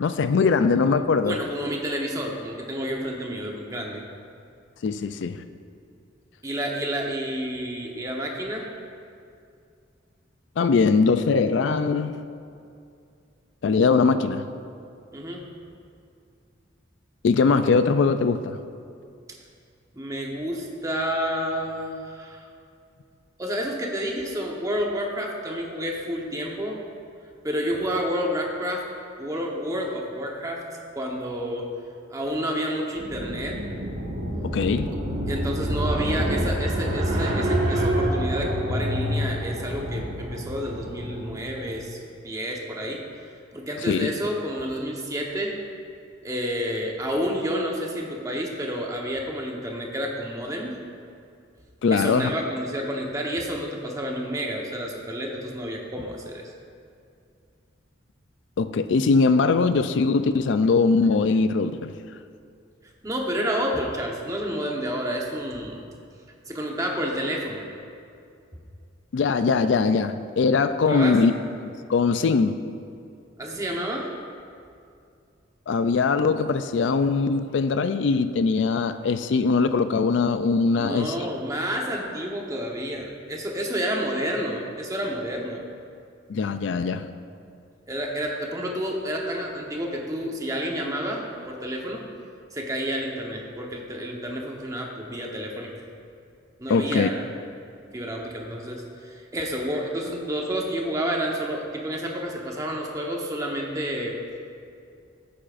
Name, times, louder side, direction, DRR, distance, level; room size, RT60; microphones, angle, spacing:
voice 1, 0.0-1.4 4.8-5.4 10.6-12.2 13.6-14.5 17.2-18.6 34.4-34.9 43.9-44.1 51.8-52.3 58.6-61.9 69.1-71.3 71.6-72.6 75.7-81.3 86.3-87.0 96.7-97.1, left 4 dB, 70° left, 11 dB, 0.4 m, -21 dB
voice 2, 1.2-4.0 6.4-8.7 15.1-15.5 19.9-22.4 23.4-26.8 27.4-28.9 29.2-30.6 30.9-31.7 32.1-33.6 35.3-42.0 42.2-43.0 43.5-45.6 46.2-50.7 51.9-56.5 63.0-65.8 66.5-67.7 70.9-71.2 73.4-74.1 80.7-85.7 87.9-92.0 92.5-95.7 96.6-97.2 97.9-104.2, equal, 20° right, 0 dB, 1.0 m, -30 dB
sound 1, 33.0-41.8, equal, 80° right, 1.7 m, -27 dB
15.5 x 8.6 x 2.5 m, 2.4 s
head